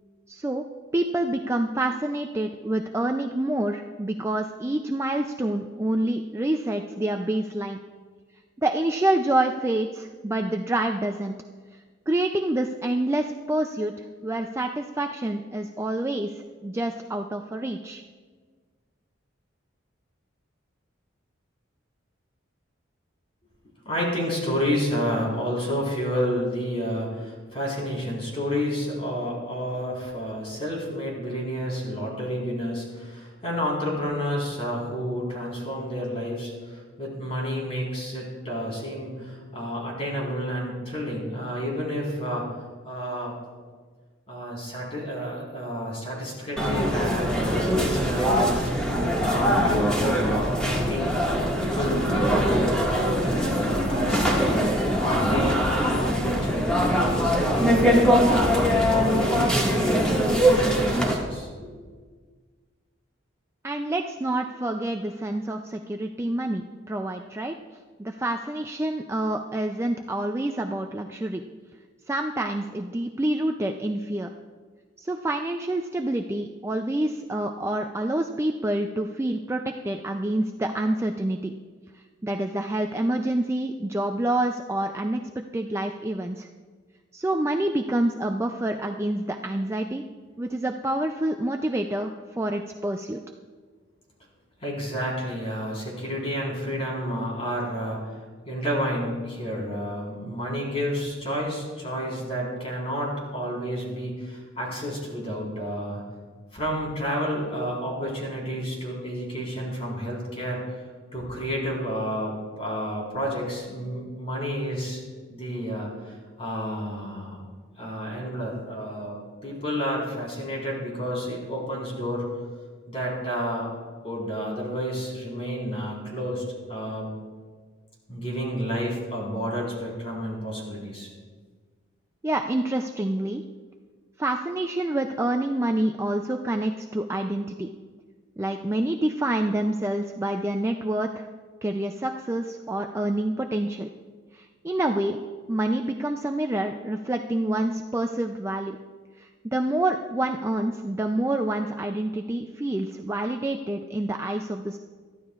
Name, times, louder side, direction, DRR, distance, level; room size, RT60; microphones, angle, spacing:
voice 1, 0.3-0.7 0.9-7.8 8.6-11.3 12.1-18.0 63.6-67.6 68.0-71.4 72.1-74.3 75.0-81.5 82.2-85.2 85.5-86.5 87.1-90.0 90.4-93.2 132.2-133.4 134.2-137.7 138.4-141.3 141.6-143.9 144.3-145.2 145.5-148.8 149.2-154.8, right 1 dB, 15° right, 4 dB, 0.3 m, -27 dB
voice 2, 23.8-42.4 42.8-43.4 44.3-48.7 49.2-51.2 51.6-54.6 55.0-61.7 94.6-106.0 106.5-110.8 111.1-115.0 115.3-117.4 117.8-122.2 122.9-123.7 124.0-127.1 128.1-131.1, equal, 30° left, -3 dB, 4.2 m, -30 dB
sound 1, 46.6-61.1, equal, 5° left, 1.7 m, -22 dB
22.0 x 13.5 x 2.4 m, 1.5 s
head